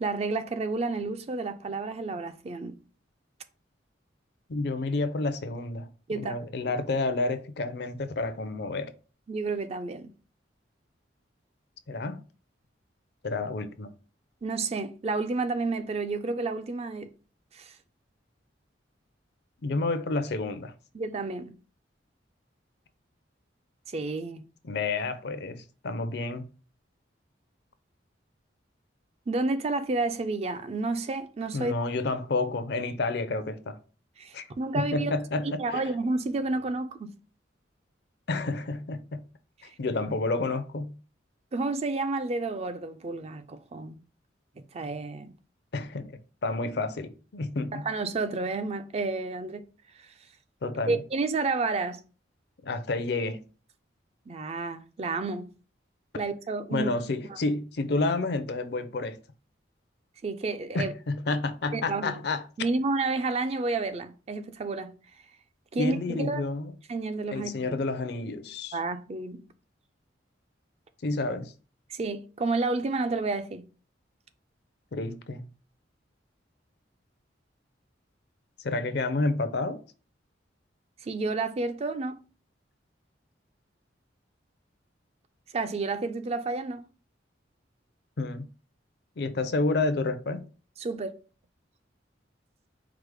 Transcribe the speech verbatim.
Las reglas que regulan el uso de las palabras en la oración. Yo me iría por la segunda. Yo El, ar- también. el arte de hablar eficazmente para conmover. Yo creo que también. ¿Será? Será la última. No sé, la última también me, pero yo creo que la última, eh, Yo me voy por la segunda. yo también. Sí. Vea, pues estamos bien. ¿Dónde está la ciudad de Sevilla? No sé, no soy. No, yo tampoco. En Italia creo que está. Nunca he vivido en Sevilla, oye, es un sitio que no conozco. Yo tampoco lo conozco. ¿Cómo se llama el dedo gordo? Pulgar, cojón. Esta es. Está muy fácil. Hasta nosotros, ¿eh, Mar- eh, Andrés? ¿De Total. quién es Sara Varas? Hasta ahí llegué. Ah, la amo. La he visto Bueno, mucho. sí, sí, si tú la amas, entonces voy por esta. Sí, es que eh, de la- mínimo una vez al año voy a verla. Es espectacular. ¿Quién ¿Quién dirigió dirigió Señor de los El Anillos? Señor de los Anillos? Fácil. Sí, sabes. Sí, como es la última, no te lo voy a decir. Triste. ¿Será que quedamos empatados? Si yo la acierto, no. O sea, si yo la acierto y tú la fallas, no. Mm. ¿Y estás segura de tu respuesta? Súper.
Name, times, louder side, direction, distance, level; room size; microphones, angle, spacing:
voice 1, 0.0-2.8 6.1-6.4 9.3-10.1 14.4-17.1 17.5-17.7 20.9-21.5 23.9-24.4 29.3-31.7 34.2-35.1 35.4-37.1 41.5-44.0 44.7-45.3 47.7-49.6 50.9-52.0 54.3-55.4 56.1-56.9 57.3-57.4 60.2-60.9 61.7-62.2 62.6-64.9 65.7-66.4 66.9-67.7 68.7-69.4 71.9-73.6 81.0-82.2 85.5-86.8 90.8-91.2, right 3 dB, 35° right, 0.4 m, -30 dB
voice 2, 4.5-5.9 6.2-8.9 11.9-12.2 13.2-13.9 19.6-20.7 24.6-26.5 31.5-33.8 34.3-34.5 34.7-35.9 38.3-39.2 39.6-40.9 45.7-47.9 50.6-51.0 52.7-53.4 56.7-59.2 60.7-62.4 65.8-66.7 67.3-68.8 71.0-71.5 74.9-75.4 78.6-79.8 88.2-88.5 89.2-90.4, left 3 dB, 60° left, 0.5 m, -30 dB
4.8 x 2.0 x 4.7 m
head